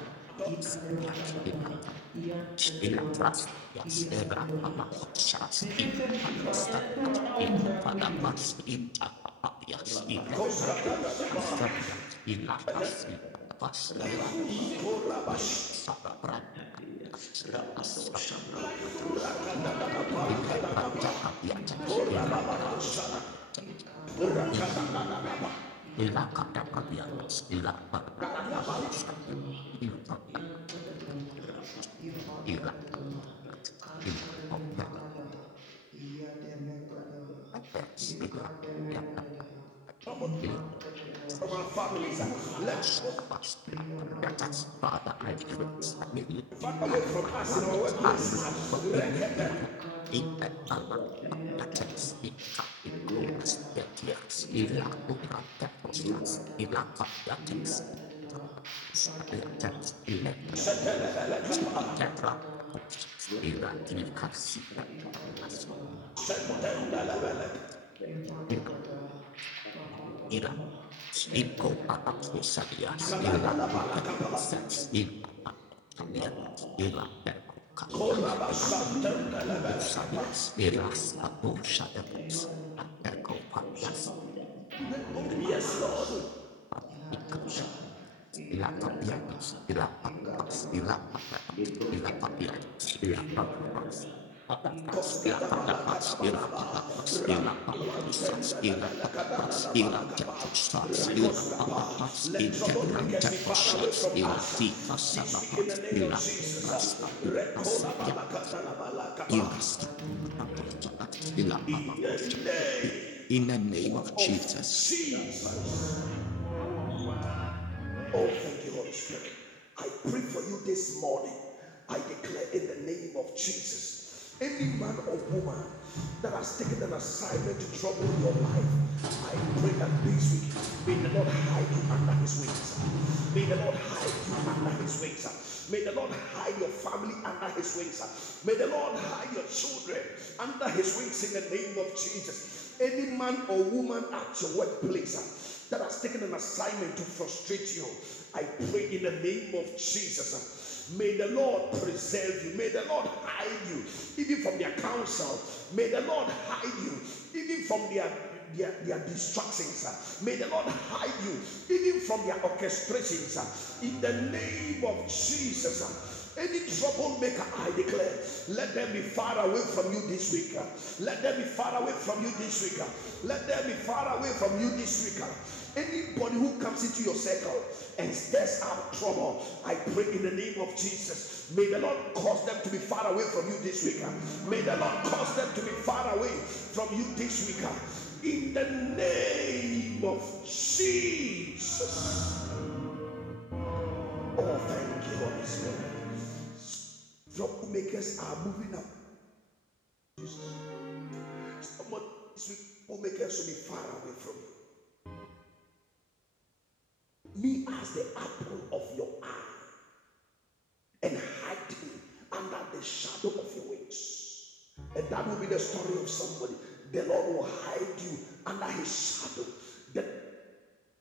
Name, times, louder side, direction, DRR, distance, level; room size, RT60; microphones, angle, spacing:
voice 1, 0.0-5.2 5.6-8.3 11.2-12.1 19.1-20.6 21.0-22.8 23.6-24.5 24.9-25.0 25.4-27.7 28.4-29.8 30.3-39.7 40.2-41.5 42.0-43.1 43.6-46.1 46.6-47.5 48.1-48.9 49.4-50.7 51.2-67.4 68.0-74.0 74.5-75.1 75.8-76.1 76.8-77.1 77.7-78.2 78.8-79.8 80.1-81.5 81.7-81.9 82.1-82.9 83.3-83.4 83.7-84.3 84.7-84.8 85.2-85.9 86.9-87.8 88.3-95.8 96.3-101.9 102.5-105.4 106.0-107.2 107.6-108.7 109.8-110.7 111.1-111.8 112.2-112.7 114.3-114.4 115.5-116.2 118.1-118.4 118.9-119.2, right 1 dB, 35° right, -1 dB, 1.8 m, -41 dB
voice 2, 1.2-1.8 2.2-2.3 2.8-3.4 4.0-4.1 4.8-5.5 6.4-6.7 7.0-7.1 9.8-11.0 11.5-11.6 12.5-13.5 13.8-14.9 15.7-19.3 20.1-20.2 21.3-21.5 22.0-22.1 22.4-22.5 24.1-24.4 26.8-27.3 27.8-28.1 29.6-30.2 30.5-30.8 31.4-32.6 33.2-33.6 34.1-34.2 34.8-35.8 36.9-38.0 38.6-39.6 40.3-41.4 43.1-43.2 44.0-44.3 44.7-44.8 45.4-45.7 46.1-46.2 48.1-48.3 48.9-49.2 50.7-52.1 52.9-53.9 54.4-55.1 55.9-56.5 56.8-56.9 57.4-58.1 59.0-59.8 60.4-60.9 61.1-61.2 61.8-62.0 63.3-64.2 64.7-65.8 66.3-66.9 68.0-69.0 69.6-70.6 71.3-72.1 72.9-73.6 74.5-74.8 75.4-75.5 76.0-76.9 80.7-80.8 81.1-81.3 81.6-82.6 83.0-83.2 83.6-84.8 85.1-85.6 85.9-86.2 86.8-88.0 88.3-88.4 88.7-89.6 90.1-91.2 91.5-92.9 93.3-94.3 94.5-96.1 96.6-97.4 99.3-99.6 100.9-102.0 102.3-103.2 104.2-104.4 105.9-106.0 106.7-107.3 108.7-109.1 109.6-109.7 110.5-111.3 111.9-112.7 113.7-114.6 115.0-116.1 116.5-117.1, left 2 dB, 75° left, 4 dB, 1.1 m, -42 dB
voice 3, 2.6-3.3 3.7-4.5 4.8-4.9 5.1-5.6 6.5-6.7 7.4-7.5 7.9-9.1 9.7-10.7 11.4-11.7 12.3-13.2 13.6-14.3 15.7-16.4 17.3-17.4 17.8-17.9 20.3-22.7 23.5-23.6 24.5-24.6 26.0-28.0 28.9-29.0 29.8-30.2 32.5-32.7 34.0-34.2 34.5-34.9 37.7-38.5 38.9-39.0 40.4-40.6 42.2-42.3 42.8-43.0 43.4-43.5 44.2-47.0 47.5-47.8 48.0-48.4 48.9-49.5 50.1-50.3 50.7-50.8 52.0-52.1 52.5-52.7 53.2-56.0 56.7-57.4 57.7-57.8 58.9-59.7 60.1-60.4 61.8-62.4 63.2-64.7 68.5-68.6 70.3-70.5 71.1-72.0 72.3-74.0 74.4-75.1 76.0-76.3 76.8-77.4 77.8-78.2 78.5-78.7 79.6-80.9 81.2-82.0 82.3-82.5 82.8-84.1 87.6-87.7 88.5-88.7 89.0-89.9 90.7-91.0 92.4-92.5 92.9-93.4 93.7-93.8 94.5-97.5 98.1-98.9 99.4-101.3 101.6-105.6 105.9-106.2 106.6-106.9 107.2-108.1 109.3-109.8 110.8-110.9 111.4-112.0 113.3-114.9, left 8 dB, 50° left, 15 dB, 0.3 m, -33 dB
voice 4, 10.3-12.0 12.7-12.9 14.0-15.6 18.6-21.2 21.8-23.2 24.1-25.5 28.2-28.9 40.1-40.3 41.4-43.2 46.5-49.5 60.5-62.0 66.2-67.6 73.0-74.4 77.9-80.3 84.8-86.2 94.9-109.6 110.0-110.7 111.7-113.4 114.2-114.4 114.7-119.3 119.8-196.8 197.3-198.8 200.2-202.0 202.4-202.6 202.9-204.4 205.1-205.3 207.2-209.6 211.0-214.5 214.8-220.0, equal, 5° left, -1 dB, 0.6 m, -34 dB
sound 1, 124.4-135.1, right 1 dB, 75° right, 1.1 m, -31 dB
11.0 x 9.4 x 3.8 m, 1.5 s
head